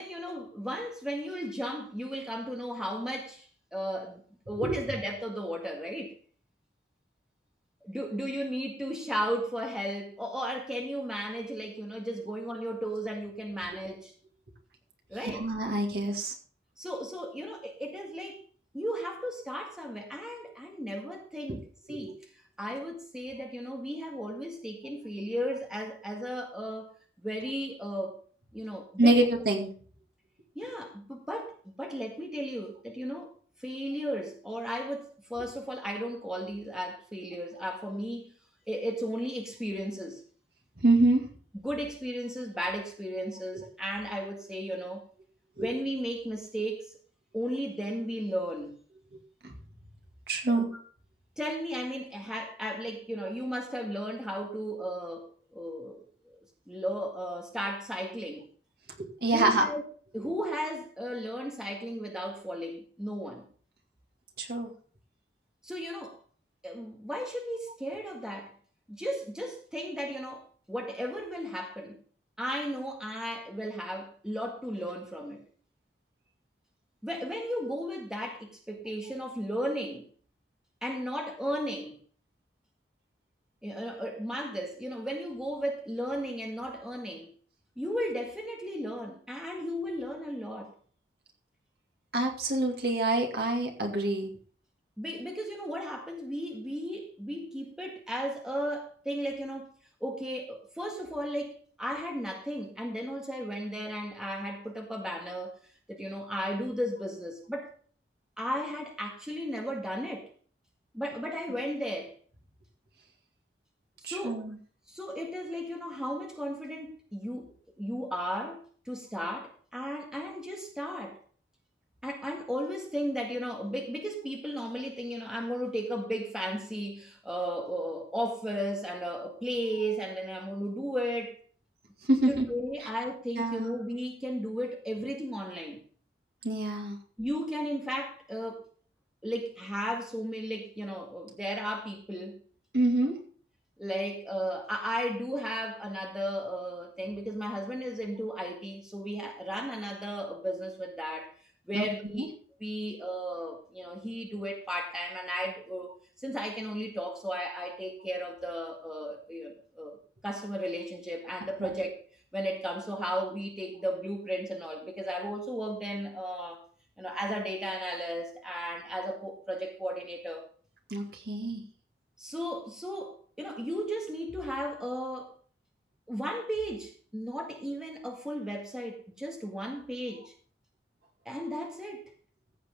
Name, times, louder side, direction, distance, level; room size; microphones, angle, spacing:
voice 1, 0.0-6.2 7.8-14.1 15.1-15.4 16.8-18.4 18.7-21.6 21.9-22.2 22.6-26.9 27.2-28.2 28.5-29.2 30.6-33.3 33.6-38.3 38.7-40.2 41.6-45.1 45.6-46.9 47.3-48.8 50.6-50.7 51.4-56.4 56.7-58.5 59.3-59.8 60.1-63.4 65.6-66.2 66.6-68.5 68.9-72.0 72.4-75.4 77.0-80.0 80.8-82.0 83.6-87.3 87.8-90.7 95.0-99.7 100.0-105.6 105.9-107.7 108.4-110.3 110.9-112.1 114.0-114.4 114.9-121.2 122.0-131.4 132.3-135.8 137.2-138.7 139.2-142.4 143.8-151.3 151.7-152.3 152.6-155.9 156.2-160.0 160.2-162.0 162.3-166.6 167.0-170.4 172.2-175.3 176.1-180.3 181.3-182.0, equal, 5° right, 1.8 m, -35 dB
voice 2, 15.2-16.3 21.9-22.1 29.0-29.7 40.8-41.3 45.6-45.7 49.4-49.5 50.3-50.7 59.0-59.7 64.4-64.7 92.1-94.3 114.0-114.6 132.0-132.5 132.8-132.9 133.4-133.7 136.4-137.0 142.7-143.1 151.7-151.9 152.2-152.3 161.6-161.7 170.9-171.6, right 2 dB, 65° right, 2.3 m, -26 dB
14.5 x 8.2 x 3.7 m
head